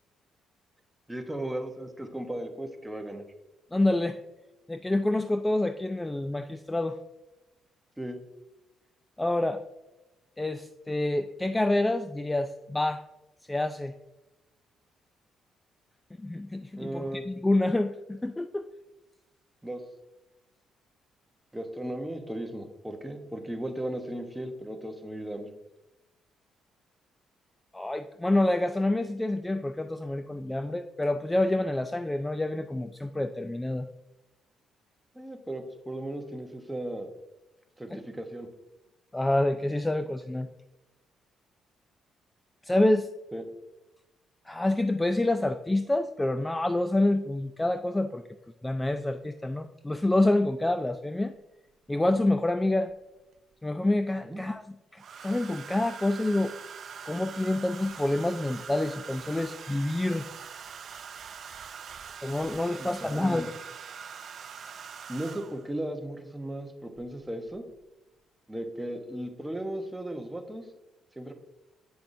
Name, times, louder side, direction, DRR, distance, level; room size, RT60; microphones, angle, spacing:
voice 1, 1.1-3.2 8.0-8.2 16.8-17.2 19.6-19.8 21.5-25.5 35.1-37.1 37.8-38.5 43.3-43.5 54.2-54.4 62.8-63.5 65.1-67.6 68.5-70.6 71.2-71.3, right 1 dB, 10° right, 4 dB, 1.0 m, -36 dB
voice 2, 3.7-4.2 4.7-7.0 9.2-9.6 10.4-13.0 13.5-13.9 16.2-18.7 27.7-33.9 37.9-38.0 39.1-40.5 42.6-43.1 44.5-48.2 48.6-51.3 51.9-52.9 53.6-54.6 54.9-56.5 57.0-60.3 62.2-63.5, left 1 dB, 10° left, 9 dB, 0.3 m, -27 dB
Domestic sounds home sounds, 52.9-53.5 55.0-65.7 67.0-67.2 67.5-67.8, right 7 dB, 55° right, 0.5 m, -43 dB
8.5 x 5.8 x 2.6 m, 0.99 s
cardioid pair, 90°, 0 cm